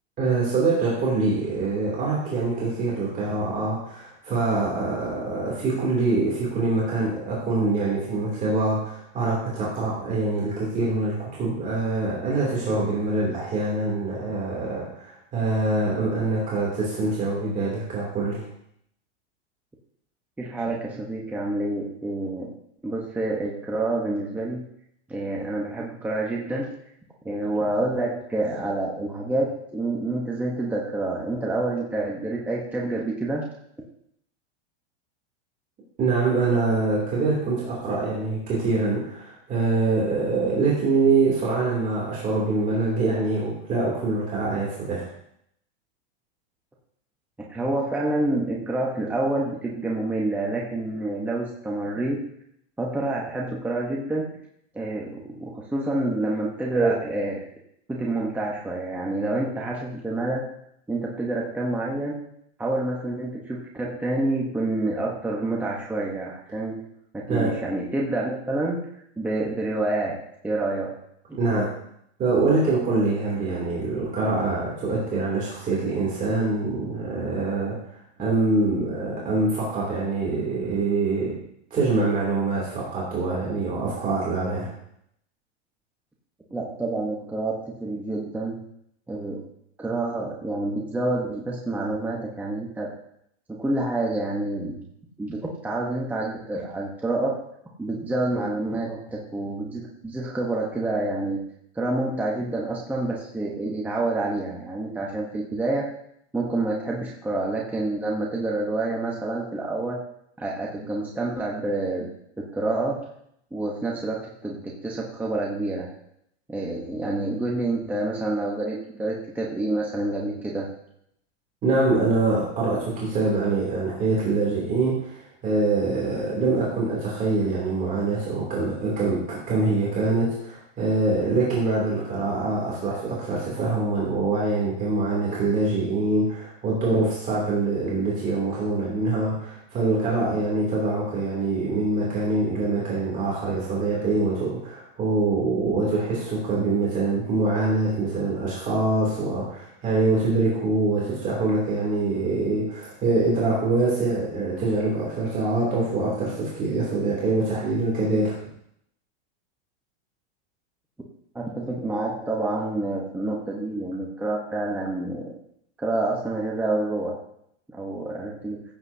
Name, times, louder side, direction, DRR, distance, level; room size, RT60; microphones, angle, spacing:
voice 1, 0.2-18.5 36.0-45.0 67.3-67.5 71.4-71.7 72.2-77.8 78.2-81.4 81.7-84.7 121.6-158.3, right 3 dB, 20° right, -5 dB, 2.8 m, -24 dB
voice 2, 20.4-22.5 22.8-24.6 25.1-26.7 27.2-33.4 47.5-52.2 52.8-54.3 54.7-57.4 57.9-60.5 60.9-62.2 62.6-66.7 67.1-68.8 69.2-70.2 70.4-70.9 71.3-71.4 86.5-88.6 89.1-89.4 89.8-92.9 93.5-94.8 95.2-97.4 97.8-101.4 101.7-105.9 106.3-110.0 110.4-112.1 112.4-113.0 113.5-115.9 116.5-120.7 161.3-165.3 165.8-167.2 167.7-168.6, right 2 dB, 5° right, -3 dB, 1.0 m, -28 dB
15.5 x 8.1 x 2.8 m, 0.72 s
supercardioid pair, 150°, 35 cm